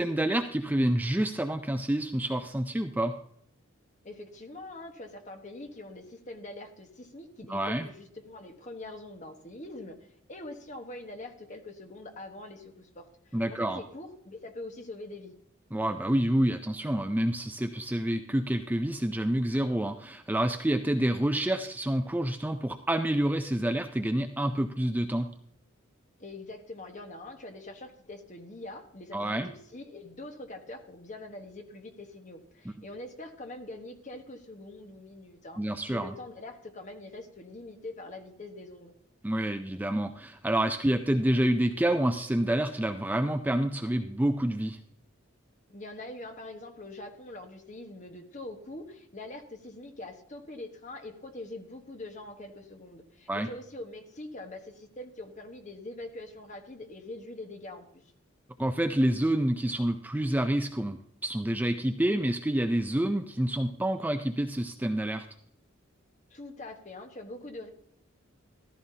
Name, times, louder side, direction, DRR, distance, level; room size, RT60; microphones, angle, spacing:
voice 1, 0.0-3.1 7.5-7.9 13.3-13.8 15.7-25.3 29.1-29.5 35.6-36.1 39.2-44.8 53.3-53.5 58.6-65.3, right 1 dB, 10° right, 7 dB, 0.4 m, -28 dB
voice 2, 4.0-15.3 26.2-35.6 35.9-38.9 45.7-58.0 66.3-67.7, left 2 dB, 35° left, 4 dB, 1.3 m, -44 dB
14.5 x 13.0 x 2.8 m, 0.67 s
head